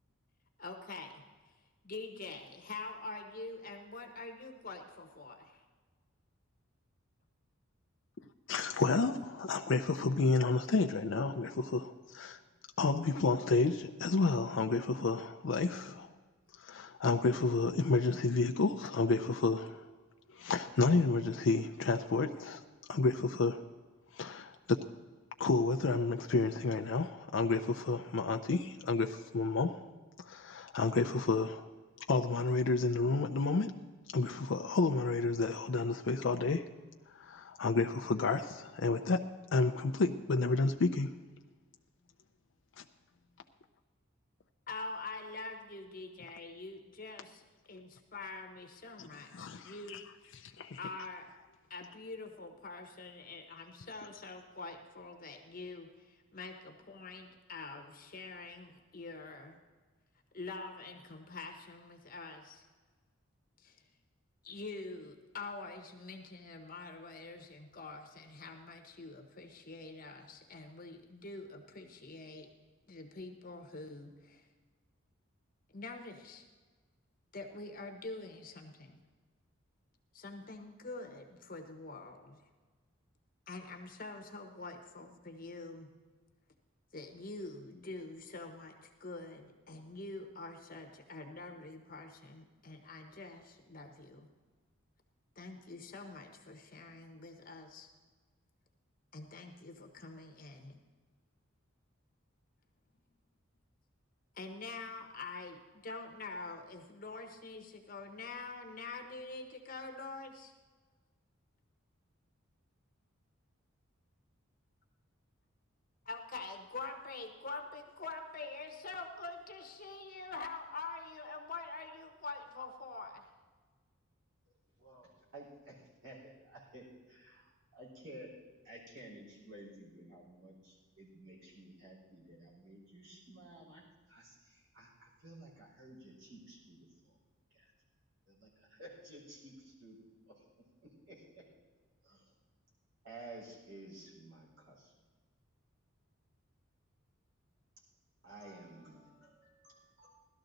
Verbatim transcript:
Okay. D J, how are you and what are you grateful for? Well, I'm grateful for being on the stage right now. I'm grateful for all the people on stage as well. I'm grateful for life. I'm grateful for emergency vehicles. I'm grateful for non-emergency transports. I'm grateful for the cool weather I'm experiencing right now. I'm grateful for my auntie. I'm grateful for my mom. I'm grateful for all the moderators in the room at the moment. I'm grateful for all the moderators that hold down the space all day. I'm grateful for Garth. And with that, I'm complete, but never done speaking. Oh, I love you, D J. You just inspire me so much. You are a beautiful person, and I'm so, so grateful that you make a point of sharing your love and compassion with us. You always mention the moderators and Garth and how much you appreciate us, and we do appreciate the people who notice that we are doing something, something good for the world. And I'm so, so grateful for you, that you do so much good, and you are such a lovely person, and I just love you. Thank you so much for sharing with us, and thank you for coming in. And now, I don't know if Lourdes needs to go now. Now do you need to go, Lourdes? Okay, Grumpy, Grumpy, Grumpy, it's so good to see you. How are you, and what are you grateful for? Well, I, I, I can't, I can't explain to you how much it makes me happy that I made you smile. I, I, I feel like I heard your cheeks through the phone, Catherine. I feel like I heard your cheeks through the phone. As is my custom. I am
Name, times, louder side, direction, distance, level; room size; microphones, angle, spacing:
voice 1, 0.6-1.5 1.8-5.6 44.7-50.0 50.8-51.3 51.7-59.6 60.3-62.6 63.6-63.8 64.4-72.5 72.9-74.4 75.7-76.5 77.3-79.0 80.1-82.4 83.5-85.9 86.9-94.3 95.4-97.9 99.1-100.8 104.3-110.5 116.1-123.3, left 3 dB, 40° left, 1.0 m, -45 dB
voice 2, 8.5-12.4 12.8-16.1 16.6-19.9 20.3-22.6 22.9-23.6 24.1-24.8 25.4-29.7 30.2-31.7 32.1-33.7 34.1-36.6 37.2-39.2 39.5-41.1 42.8-42.9 49.3-50.0 50.6-50.8, left 3 dB, 60° left, 0.5 m, -30 dB
voice 3, 124.5-128.3 128.6-137.2 137.5-137.7 138.3-140.4 140.8-141.4 142.0-142.3 143.0-144.9 148.2-150.1, right 1 dB, 60° right, 4.3 m, -54 dB
16.5 x 12.5 x 3.9 m
head